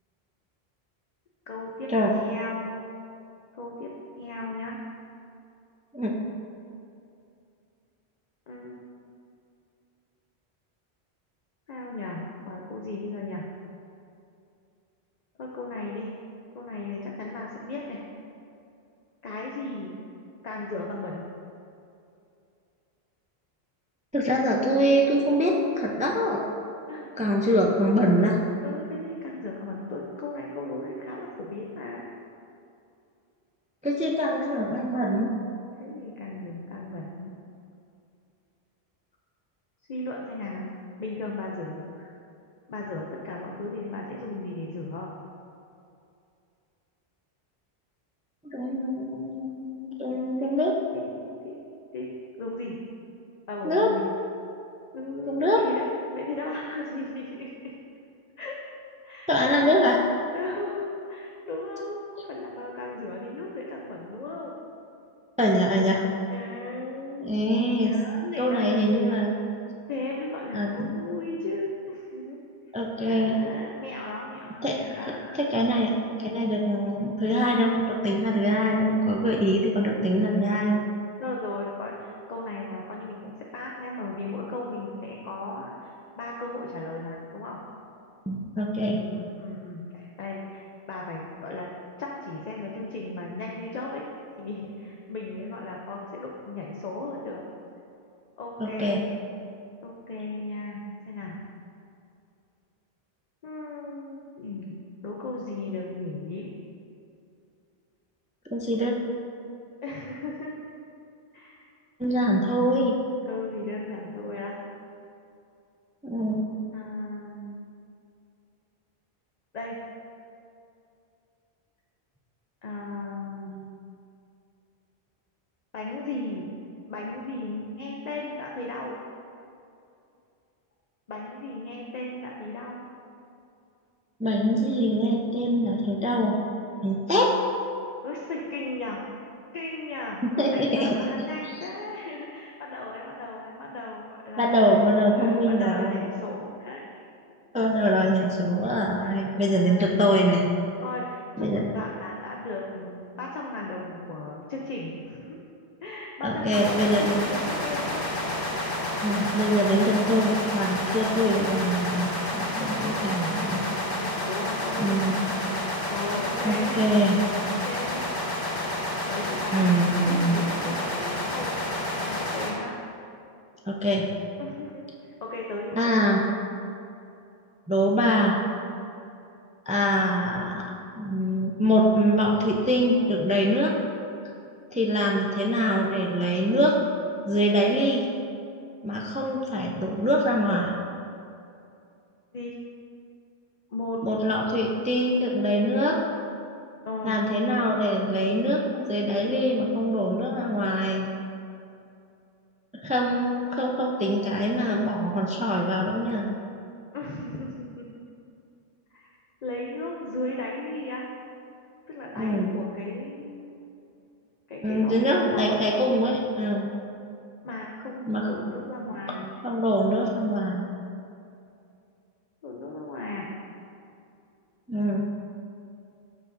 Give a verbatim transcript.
Câu tiếp Rồi. theo, câu tiếp theo nhá. Ừm. Ừm. Sao nhỉ? Hỏi câu gì bây giờ nhỉ? Thôi câu này đi, câu này chắc chắn bà sẽ biết này. Cái gì càng rửa càng bẩn? Thực ra là tôi tôi không biết thật đó. Càng rửa càng bẩn à? Ừ, cái gì càng rửa càng bẩn? Tôi câu này câu đố này khá là phổ biến mà. Cái gì càng rửa càng bẩn? Cái gì càng rửa càng bẩn? Suy luận xem nào. Bình thường bà rửa, bà rửa tất cả mọi thứ thì bà sẽ dùng gì để rửa? Cái, cái, cái nước. Thì, thì, thì dùng gì? Bà bảo dùng Nước. gì? Ừ, Cái vậy nước. thì vậy thì đáp án là gì? Đáp án là nước à? Đúng không? Không phải là bà càng rửa thì nước sẽ càng bẩn đúng không? Ở nhà, ở nhà. À, Ê, đó, để câu ra này hình như là thế mới gọi là à, đố vui chứ. ok. À, mẹo đó, mẹo đó. Thế, thế, thế cái này cái này được ừ, thứ hai không? Được tính là thứ hai không? Có gợi ý thì có được tính là thứ hai không? Thôi được rồi, coi câu này là coi như mình cũng sẽ pass nhé, bởi vì mỗi câu mình sẽ có ba cơ hội trả lời mà, đúng không? Ok. Ừ, ừ, ừ. Đây, bà phải gọi là chăm chỉ xem cái chương trình mà nhanh như chớp ấy thì mình mới gọi là có sẽ độ nhảy số hơn được. Ok, Ok. ok nha. Xem nào. Hmm, đố câu gì được nhỉ? Câu gì đơn giản thôi. Câu gì đơn giản thôi á? Ừ. À, đây. À, bánh gì? Bánh gì nghe tên đã thấy đau? Bánh gì nghe tên đã thấy đau? Bánh gì nghe tên là thấy đau à? Bánh Ừ. tét. Ui, xì, kinh nhờ, kinh nhờ, đánh giá bà nhanh thế. Bắt đầu ấy, bắt đầu ấy, bắt đầu gọi bắt là đầu bắt đầu thông bắt minh đầu rồi. nhảy số đấy. Bắt đầu rồi nhảy số rồi. Bây giờ đến lượt tôi này. Thôi, chúc Bây giờ mừng bạn là đã được ba trăm ngàn đồng của chương trình. ba ok. trăm ngàn đồng Bây của giờ chương trình. ừ, bây giờ đến lượt tôi hoàn chưa tôi Đố bạn câu ừ, này. ok. Ok. Đấy cũng là câu Ừ. đố của cái câu của tôi nhá. Ok. Ok, tới đi. À, đố bà. À, ừm, một vọng thủy tinh đựng đầy nước thì làm thế nào để lấy nước dưới đáy ly mà không phải đổ nước ra ngoài? Gì? Một. Một lọ thủy tinh đựng đầy nước, Ờ. làm thế nào để lấy nước dưới đáy ly mà không đổ nước ra ngoài? Không không không tính cái mà bỏ hòn sỏi vào đâu nha. Lấy nước dưới đáy ly á? Tức là đáy ừ, của cái cái ừ cái lọ Dưới nước, đáy lọ đáy cùng ấy. Ừ. mà không Mà đổ nước ra ngoài. không đổ nước ra ngoài. Đổ nước ra ngoài à? Ừ.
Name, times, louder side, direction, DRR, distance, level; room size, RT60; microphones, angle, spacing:
voice 1, 1.5-2.9 3.6-3.9 4.2-4.8 8.5-8.8 11.7-13.5 15.4-16.1 16.5-18.0 19.2-19.9 20.4-21.2 26.9-27.1 27.4-27.6 28.6-32.0 35.8-37.3 39.9-40.7 41.0-42.1 42.7-45.1 50.4-50.5 50.9-51.6 51.9-52.8 53.5-54.1 54.9-57.7 58.4-58.6 59.0-59.8 60.3-64.5 66.3-67.4 67.8-69.2 69.9-72.4 73.1-75.4 81.2-87.6 88.9-91.7 92.0-94.0 94.4-97.4 98.4-99.2 99.8-101.4 103.4-106.5 109.8-110.6 111.3-111.7 113.3-114.6 116.7-117.6 119.5-119.8 122.6-123.6 125.7-126.5 126.9-129.0 131.1-132.9 136.7-137.0 138.0-144.7 145.1-147.0 149.0-149.3 149.5-149.9 150.8-155.4 155.8-158.1 162.6-165.3 165.9-166.8 167.6-168.1 169.1-169.8 170.0-172.8 174.4-176.1 192.3-192.5 193.7-194.0 196.8-197.2 206.9-207.9 208.9-209.1 209.4-211.1 211.9-213.6 214.5-215.6 217.4-219.3 222.4-223.3, left 2 dB, 45° left, -2 dB, 0.7 m, -36 dB
voice 2, 24.1-26.4 27.2-28.4 33.8-35.3 48.5-50.7 53.6-53.9 55.3-55.6 59.3-60.0 65.4-66.1 67.2-68.0 68.4-69.3 70.5-70.9 72.7-73.4 74.6-75.0 75.3-80.8 88.3-89.0 98.6-99.0 108.5-108.9 112.0-112.9 116.0-116.5 134.2-136.4 136.8-137.4 140.2-141.0 144.4-146.1 147.5-150.5 151.4-151.6 156.2-157.3 159.0-163.7 164.8-165.3 166.4-167.2 169.5-170.5 173.7-174.1 175.7-176.2 177.7-178.4 179.7-183.7 184.7-186.8 187.3-188.1 188.8-190.7 194.0-196.0 197.0-201.1 202.7-206.4 212.2-212.6 214.6-216.7 218.1-218.3 219.4-220.7 224.7-225.0, equal, 10° right, -1 dB, 0.4 m, -24 dB
sound 1, 156.5-172.5, left 1 dB, 80° left, 1.6 m, -30 dB
13.0 x 4.9 x 2.6 m, 2.6 s
omnidirectional pair, 1.1 m